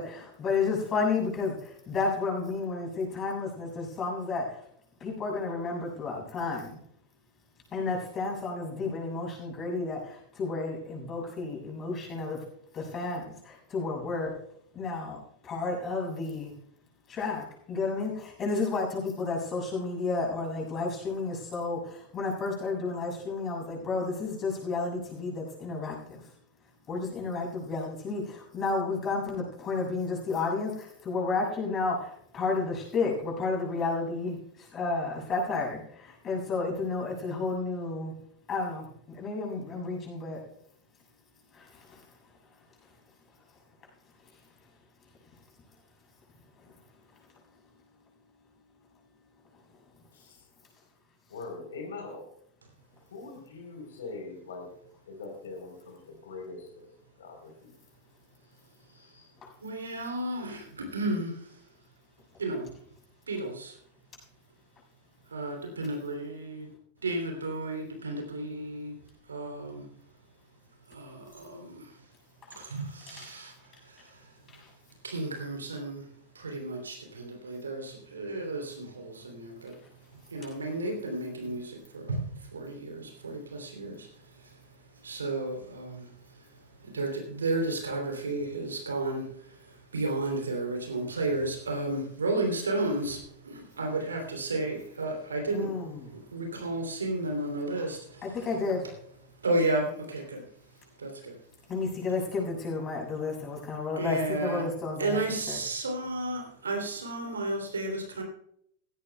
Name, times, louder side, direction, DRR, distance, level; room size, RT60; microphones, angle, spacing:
voice 1, 0.0-4.6 5.0-6.8 7.7-12.4 12.7-14.3 14.7-15.2 15.4-16.5 17.1-26.2 26.9-38.1 38.5-40.4 41.5-42.0 46.6-46.7 59.4-59.5 72.5-72.7 73.2-73.4 74.5-74.7 95.5-96.1 98.2-98.9 101.7-105.2 105.5-105.6, left 3 dB, 25° left, -1 dB, 7.0 m, -32 dB
voice 2, 50.1-50.5 51.3-52.2 53.1-54.7 55.1-56.9 57.2-57.8 58.4-58.5 58.8-59.4, left 3 dB, 65° left, 3 dB, 3.9 m, -43 dB
voice 3, 59.6-61.6 62.4-62.7 63.3-63.8 65.3-66.7 67.0-68.9 69.3-69.8 70.9-72.0 72.5-74.6 75.0-76.1 76.3-79.8 80.1-84.6 85.0-95.8 96.1-98.2 99.4-100.4 101.0-101.4 104.0-104.6 105.0-108.2, right 2 dB, 70° right, 4 dB, 3.1 m, -33 dB
18.5 x 16.0 x 2.3 m, 0.69 s
figure-of-eight pair, 90°, 0 cm